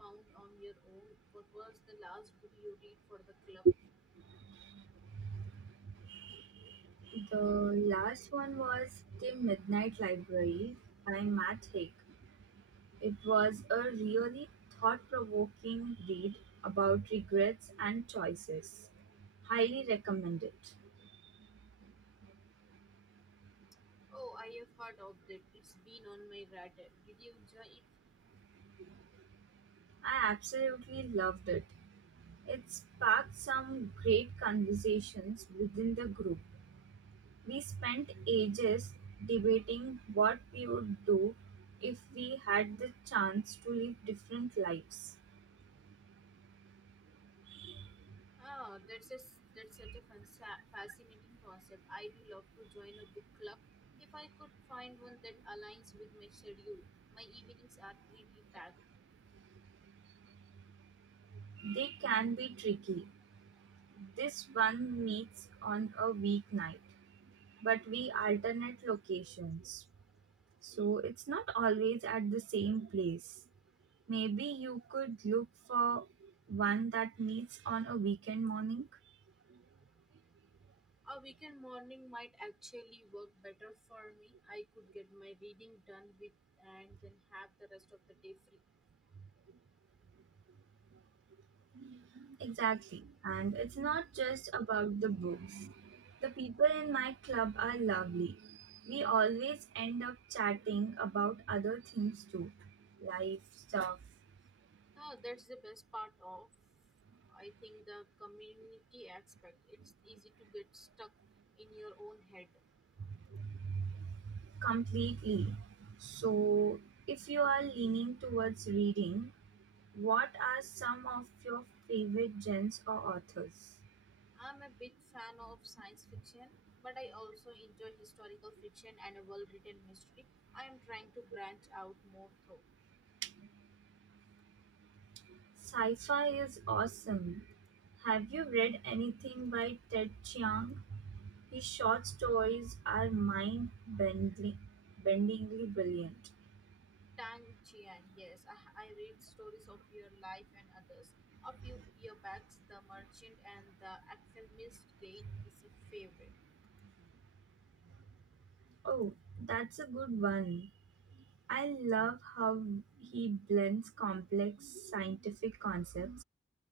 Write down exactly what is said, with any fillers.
found on your own? What was the last book you read for the club? The last one was The Midnight Library by Matt Haig. It was a really thought provoking read about regrets and choices. Highly recommend it. Oh, I have heard of that. It's been on my radar. Did you enjoy it? I absolutely loved it. It sparked some great conversations within the group. We spent ages debating what we would do if we had the chance to live different lives. Ah, that's a, that's such a fansa- fascinating concept. I would love to join a book club if I could find one that aligns with my schedule. My evenings are pretty packed. They can be tricky. This one meets on a weeknight, but we alternate locations. So it's not always at the same place. Maybe you could look for one that meets on a weekend morning. A weekend morning might actually work better for me. I could get my reading done with and then have the rest of the day free. Exactly. And it's not just about the books. The people in my club are lovely. We always end up chatting about other things too, life stuff. Ah, that's the best part of, I think, the community aspect. It's easy to get stuck in your own head. Completely. So, if you are leaning towards reading, what are some of your favorite genres or authors? I'm a big fan of science fiction, but I also enjoy historical fiction and a well written mystery. I am trying to branch out more though. Sci fi is awesome. Have you read anything by Ted Chiang? His short stories are mind bendingly brilliant. Tang Chiang, yes, I, I read stories of your life and others. A few year backs, The Merchant and The Alchemist Gate is a favorite. Oh, that's a good one. I love how he blends complex scientific concepts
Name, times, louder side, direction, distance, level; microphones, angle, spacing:
voice 1, 0.0-3.7 24.1-27.8 48.4-49.3 49.6-53.6 54.1-56.8 57.1-58.8 81.1-86.3 86.6-87.8 88.2-88.4 105.0-106.5 107.3-111.1 111.6-112.5 124.4-126.0 126.3-126.5 126.8-130.0 130.5-132.6 147.2-151.1 151.4-154.7 155.0-155.2 155.9-156.3, equal, 5° right, 4.7 m, -52 dB
voice 2, 4.5-4.8 5.3-5.4 6.1-6.8 7.1-8.9 9.1-10.8 11.1-11.9 13.0-14.5 14.8-18.6 19.5-20.7 30.0-31.6 32.4-36.4 37.5-38.9 39.2-41.3 41.8-45.1 47.5-47.9 49.8-49.9 61.6-63.1 64.0-65.3 65.6-66.8 67.6-69.8 70.6-73.2 74.1-76.1 76.5-78.9 91.8-92.0 92.4-102.5 103.0-103.4 103.7-104.0 113.7-113.9 114.6-115.7 116.0-116.8 117.1-119.3 120.0-121.6 121.9-123.7 133.2-133.3 135.6-137.4 138.0-140.8 141.5-144.6 145.0-146.1 158.8-159.1 159.4-160.7 161.5-162.8 163.1-166.2, right 6 dB, 70° right, 0.4 m, -35 dB
head